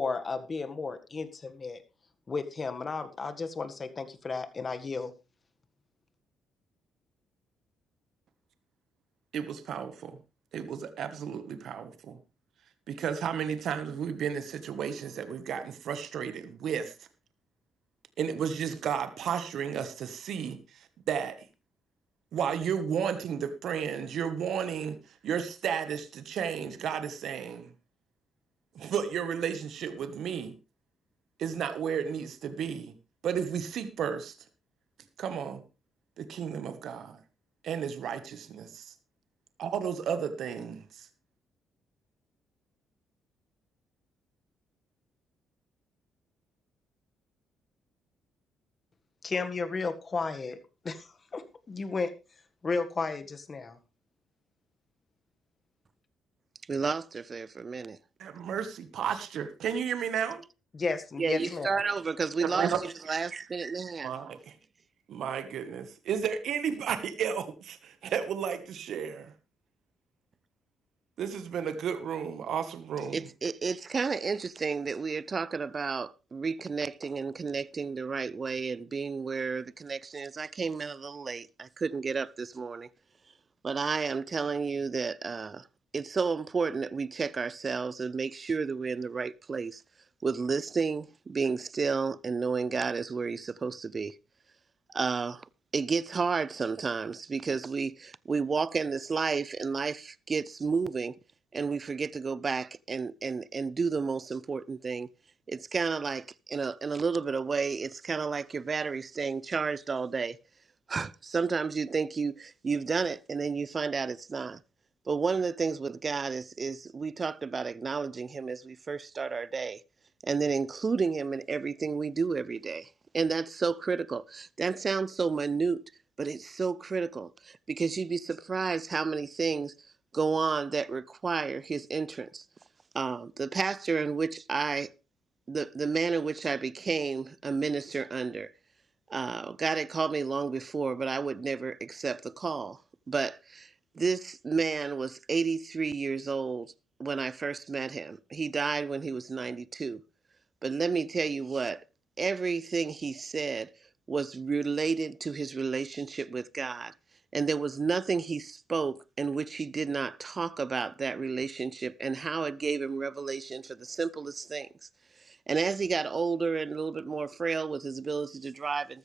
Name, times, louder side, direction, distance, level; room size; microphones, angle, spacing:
voice 1, 0.0-1.8 2.3-5.1 49.2-52.1 52.6-53.8 60.7-61.8, left 4 dB, 35° left, 1.8 m, -33 dB
voice 2, 9.3-10.2 10.5-12.2 12.9-16.9 18.2-21.4 22.3-25.0 25.2-27.7 28.7-30.5 31.4-32.9 33.2-34.3 35.2-35.6 36.2-37.2 37.6-38.9 39.6-41.1 58.2-60.4 62.4-62.8 63.1-63.2 64.0-64.5 65.1-69.3 71.2-73.2, right 8 dB, 70° right, 1.4 m, -33 dB
voice 3, 56.7-58.0 61.2-64.1 73.1-82.9 83.6-85.7 85.9-89.8 90.2-94.2 94.9-101.1 101.5-105.1 105.5-110.4 110.9-114.6 115.1-119.8 120.2-122.9 123.1-125.9 126.2-129.7 130.1-132.4 132.9-134.9 135.5-138.5 139.1-142.8 143.1-143.7 144.0-146.7 147.0-150.0 150.6-151.8 152.2-153.7 154.1-156.9 157.3-164.7 165.3-169.0, right 5 dB, 35° right, 0.6 m, -31 dB
13.5 x 13.5 x 3.4 m
cardioid pair, 90°, 0 cm